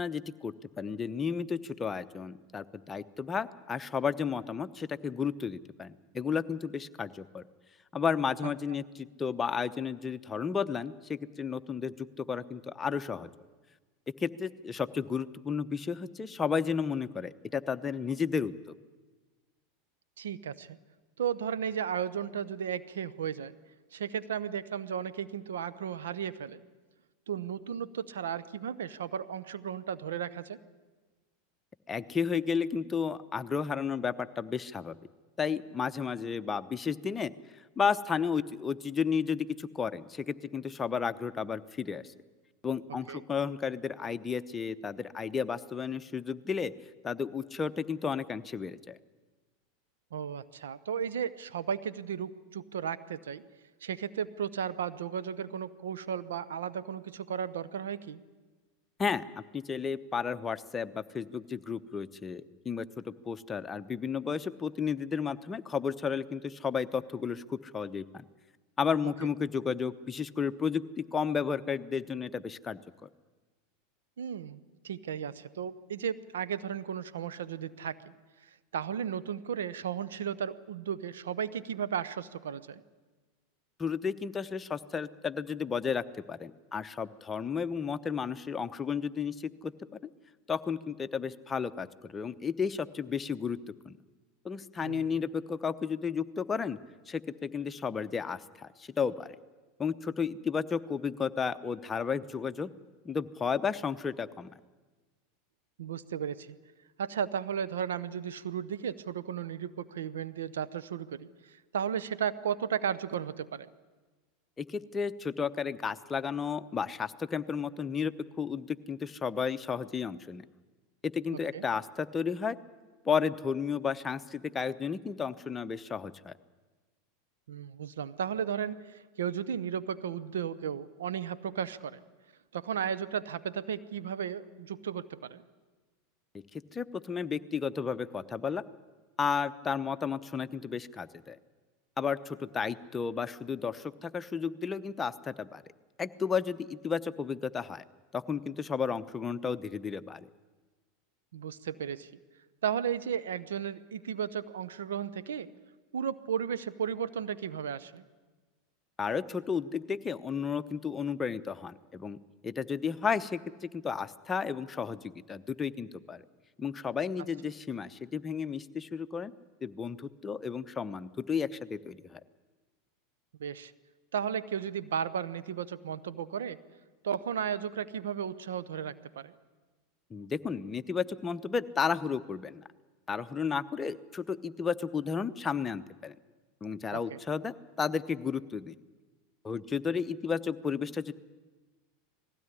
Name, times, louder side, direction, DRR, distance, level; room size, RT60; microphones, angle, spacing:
voice 1, 0.0-7.4 7.9-13.3 14.2-18.7 31.9-35.0 35.4-37.3 37.8-42.1 42.6-46.7 47.0-49.0 59.0-68.2 68.8-72.8 83.8-89.7 90.5-93.6 93.8-94.0 94.4-96.8 97.1-99.4 99.8-102.7 103.0-104.5 114.6-118.1 118.4-120.4 121.0-122.6 123.0-126.3 136.3-138.6 139.2-141.4 142.0-145.6 146.0-147.8 148.1-150.3 159.0-162.2 162.4-166.2 166.6-169.3 169.6-172.2 180.1-182.6 183.1-186.1 186.6-188.8 189.4-191.1, left 6 dB, 20° left, 11 dB, 0.8 m, -33 dB
voice 2, 20.2-20.8 21.2-23.5 23.9-26.6 27.3-30.6 43.1-43.2 50.1-53.4 53.8-58.2 74.2-78.1 78.7-82.8 94.8-95.2 105.8-106.6 107.0-113.7 121.5-121.6 127.5-132.0 132.5-135.4 151.3-152.1 152.6-155.5 155.9-158.0 173.4-173.7 174.1-176.6 177.0-179.3 186.9-187.2, right 8 dB, 80° right, 14 dB, 0.8 m, -34 dB
19.5 x 16.0 x 9.8 m, 1.3 s
hypercardioid pair, 100°, 0 cm